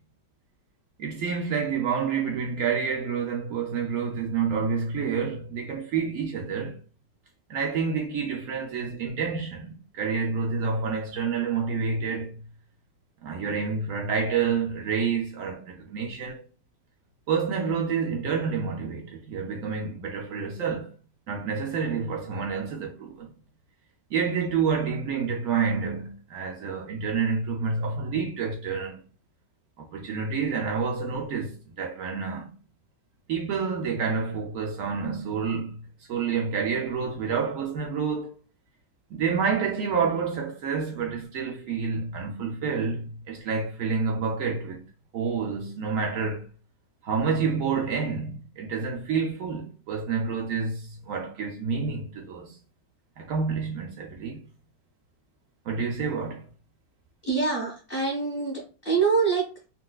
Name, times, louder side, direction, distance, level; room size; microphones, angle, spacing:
voice 1, 1.0-6.8 7.5-12.5 13.2-16.4 17.3-20.9 21.3-23.3 24.1-29.0 29.8-32.5 33.3-38.3 39.1-44.8 45.1-46.4 47.0-52.6 53.2-54.4 55.6-56.4, right 5 dB, 85° right, 0.7 m, -28 dB
voice 2, 57.3-59.6, right 5 dB, 45° left, 0.8 m, -25 dB
4.1 x 2.2 x 2.2 m
omnidirectional pair, 2.0 m